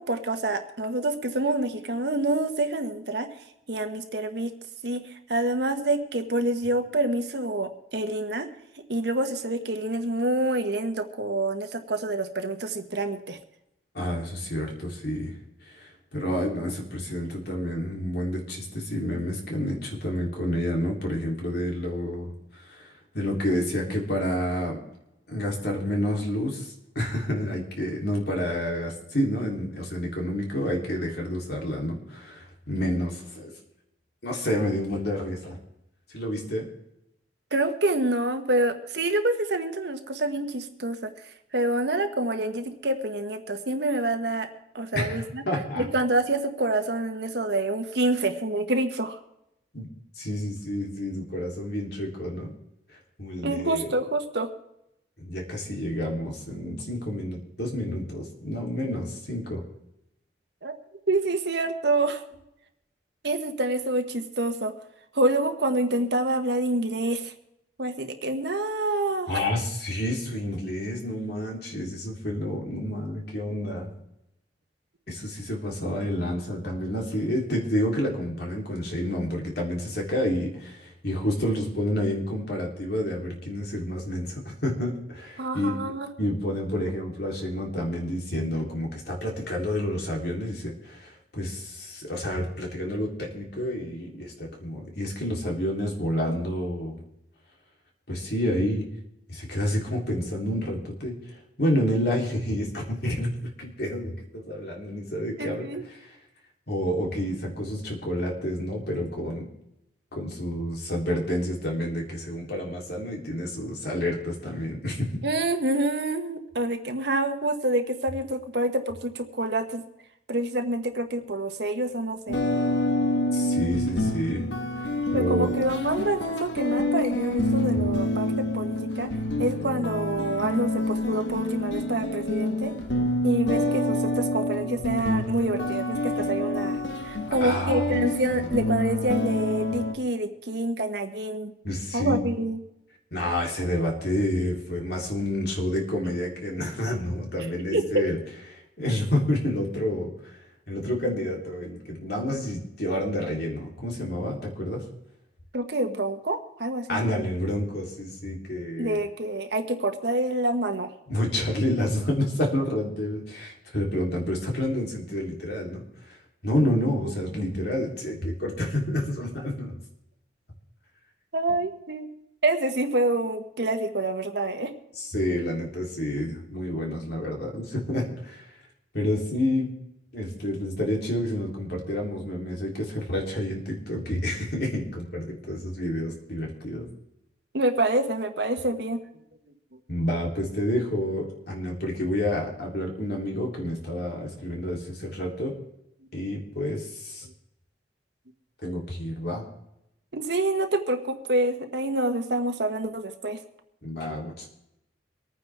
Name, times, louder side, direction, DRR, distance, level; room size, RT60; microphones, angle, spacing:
voice 1, 0.0-3.3 3.7-4.5 4.8-8.5 8.9-13.4 37.5-41.1 41.5-44.5 44.7-45.4 45.8-49.2 53.4-54.5 60.6-60.8 61.1-62.2 63.2-64.7 65.1-67.3 67.8-69.4 85.4-86.1 105.4-105.8 115.2-119.8 120.3-122.4 125.1-129.1 129.4-132.8 133.2-136.8 137.1-141.5 141.9-142.6 147.7-148.1 155.5-157.0 158.8-160.9 171.3-172.1 172.4-174.7 187.5-189.0 200.1-203.4, right 2 dB, 65° right, 7 dB, 1.4 m, -27 dB
voice 2, 13.9-15.3 15.6-22.3 22.6-24.8 25.3-33.5 34.2-35.6 36.1-36.7 44.9-45.8 49.7-49.9 50.2-52.5 53.2-53.9 55.2-59.6 69.3-73.9 75.1-85.8 86.2-97.0 98.1-98.9 99.3-101.2 101.6-103.3 103.6-106.1 106.7-109.5 110.1-115.2 123.3-124.5 124.8-125.5 137.4-138.1 138.3-138.5 141.6-142.4 143.1-148.2 148.5-150.3 150.7-154.8 156.9-159.0 161.1-166.1 166.4-169.7 174.9-178.5 178.9-179.7 180.1-186.9 189.9-195.5 196.1-197.2 198.6-199.5 203.8-204.5, left 1 dB, 60° left, -1 dB, 3.5 m, -29 dB
sound 1, 122.3-139.9, left 1 dB, 80° left, 1.5 m, -27 dB
24.5 x 9.4 x 3.6 m, 0.83 s
head